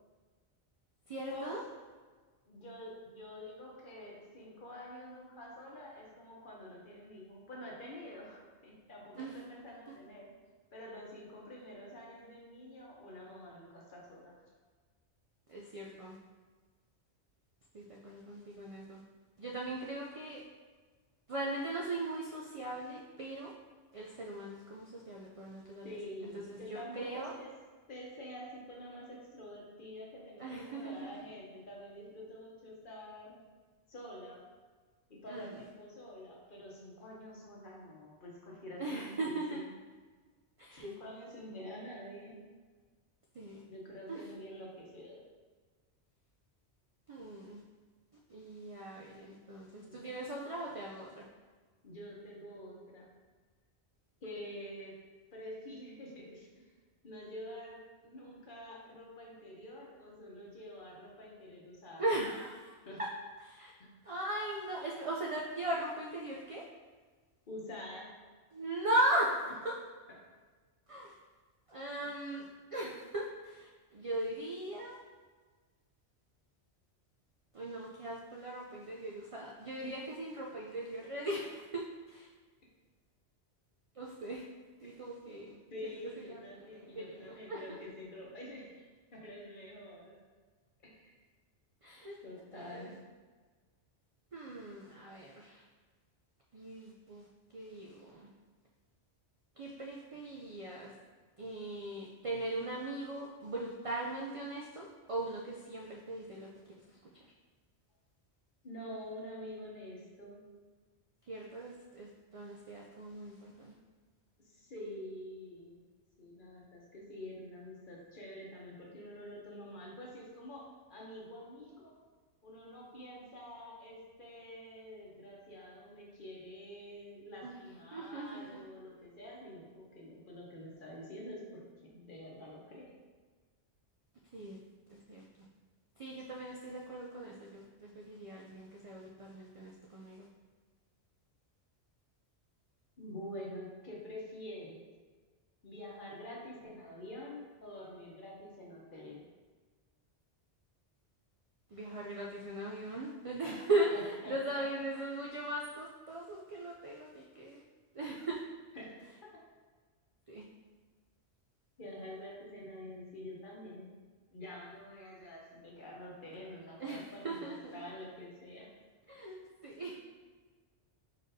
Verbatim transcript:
¿cierto? Yo, yo digo que cinco años nunca sola es como cuando uno tiene un hijo. Pues no he tenido, y tampoco estoy pensando en tener, pero los cinco primeros años de un niño, una mamá nunca está sola. Es cierto. Estoy de acuerdo contigo en eso. Yo también creo que realmente no soy muy sociable, pero el ser humano es como sociable por naturaleza. Sí, entonces yo creo que sea así con la más extrovertida que tenga que encontrar a la gente. También disfruto mucho estar sola y pasar tiempo sola, pero cinco años sola no, pues cualquiera tiene cinco años sin ver a nadie. Sí. Yo creo que sería enloquecedor. Mm. Y a ver, entonces, ¿tú tienes otra o te hago otra? Yo tengo otra. Que prefieres no llevar nunca ropa interior o solo llevar ropa interior usada. Ay, no, es, o sea, ¿no llevar ropa interior qué? Usada. ¡No! um, yo diría. Ay, no, qué asco la ropa interior usada. Yo diría que sin ropa interior, no sé, es como que. Sí, yo sé que también creo que sin ropa es mejor. Total. Hmm, a ver. ¿Y qué digo? ¿Qué preferirías? Eh, ¿Tener un amigo brutalmente honesto o uno que siempre te dice lo que quieres escuchar? No, un amigo honesto. Cierto, es, es, tu honestidad es como muy importante. Sí, sí, la verdad es que sí, es una amistad chévere también porque uno no lo toma mal, pues sí es como amigo amigo, uno no piensa este desgraciado me quiere lastimar o lo que sea, sino porque no, pues lo que me está diciendo es porque de verdad lo cree. Sí, es cierto. Sí, yo también estoy de acuerdo con eso, yo preferiría a alguien que sea brutalmente honesto conmigo. Bueno, ¿qué prefieres? ¿Viajar gratis en avión o dormir gratis en hotel? Viajar gratis en avión. Los aviones son mucho más costosos que el hotel, así que. Sí. Viajar gratis en avión, sí, yo también. Ya no voy allá, si me quedo en hotel, en una casa, lo que sea. Sí.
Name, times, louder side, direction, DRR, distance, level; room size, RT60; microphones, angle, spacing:
voice 1, 1.1-1.6 9.2-9.4 9.9-10.0 15.5-16.2 17.7-19.0 19.4-20.4 21.3-23.5 23.9-26.0 26.2-27.3 30.4-31.2 35.3-35.6 38.8-39.6 40.6-40.9 43.3-43.6 44.1-44.2 47.1-47.6 48.3-51.2 62.0-62.7 63.0-63.1 63.4-63.7 64.0-66.6 68.5-69.8 70.9-71.1 71.7-75.0 77.5-82.3 83.9-84.4 84.8-85.6 85.8-85.9 86.2-86.4 86.7-87.6 91.8-92.2 92.5-92.9 94.3-95.6 96.5-97.3 97.5-98.3 99.6-100.9 101.4-106.5 106.9-107.0 111.3-113.7 127.4-127.5 127.9-128.6 134.3-134.6 134.9-135.2 136.0-140.3 151.7-157.6 157.9-158.4 160.3-160.4 166.8-167.8 169.1-169.3 169.6-170.0, right 1 dB, 65° right, -3 dB, 0.3 m, -39 dB
voice 2, 2.5-10.3 10.7-14.3 25.8-27.5 27.9-33.4 33.9-34.4 35.1-39.7 40.7-42.4 43.7-45.2 49.7-50.1 51.8-53.1 54.2-54.9 55.3-56.6 57.0-62.1 62.9-63.0 63.8-63.9 67.5-68.1 70.1-70.2 79.8-79.9 85.4-90.2 90.8-91.2 92.2-92.9 108.6-110.4 114.5-115.8 116.2-121.9 122.4-132.9 143.0-144.9 145.6-149.2 153.4-153.6 153.9-154.3 158.7-159.0 161.8-163.9 164.3-168.7, left 1 dB, 50° left, -3 dB, 1.0 m, -47 dB
4.9 x 4.1 x 2.6 m, 1.4 s
omnidirectional pair, 1.2 m